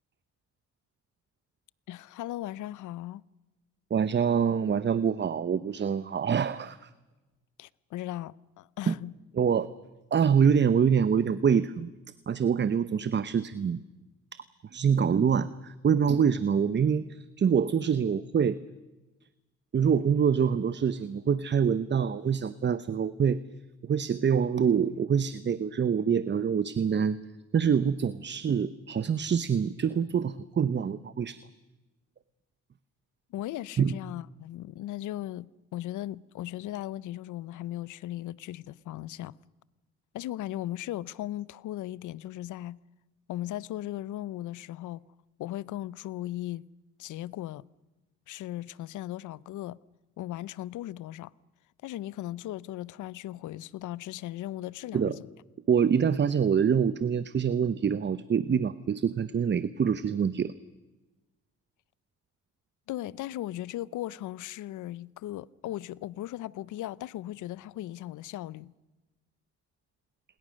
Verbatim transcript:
Hello，晚上好。晚上晚上不好，我不是很好，我知道，我啊，我有点我有点我有点胃疼，而且我感觉我总是把事情把事情搞乱，我也不知道为什么，我明明就是我做事情我会，比如说我工作的时候很多事情，我会开文档，我会想办法，我会我会写备忘录，我会写那个任务列表、任务清单，但是我总是好像事情就会做得很混乱，我不知道为什么。我也是这样啊。嗯那就我觉得，我觉得最大的问题就是我们还没有确立一个具体的方向，而且我感觉我们是有冲突的一点，就是在我们在做这个任务的时候，我会更注意结果是呈现了多少个，我完成度是多少。但是你可能做着做着，突然去回溯到之前任务的质是的，量是怎么样。我一旦发现我的任务中间出现问题的话，我就会立马回溯看中间哪个步骤出现问题了。对，但是我觉得这个过程是一个，呃我觉我不是说它不必要，但是我会觉得它会影响我的效率。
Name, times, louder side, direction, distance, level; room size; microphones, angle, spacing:
voice 1, 1.9-3.2 7.6-9.1 33.3-39.4 40.1-42.8 43.3-45.0 45.4-46.7 47.0-47.7 48.3-49.8 50.2-51.3 51.8-55.2 62.9-68.7, left 14 dB, 80° left, 0.7 m, -37 dB
voice 2, 3.9-6.9 8.9-9.0 9.3-9.7 10.1-11.9 12.3-13.8 14.3-14.4 14.7-18.6 19.7-23.4 23.8-27.2 27.5-31.4 33.8-33.9 54.9-55.2 55.7-60.5, right 7 dB, 35° right, 0.9 m, -25 dB
28.0 x 21.5 x 6.5 m
cardioid pair, 90°, 30 cm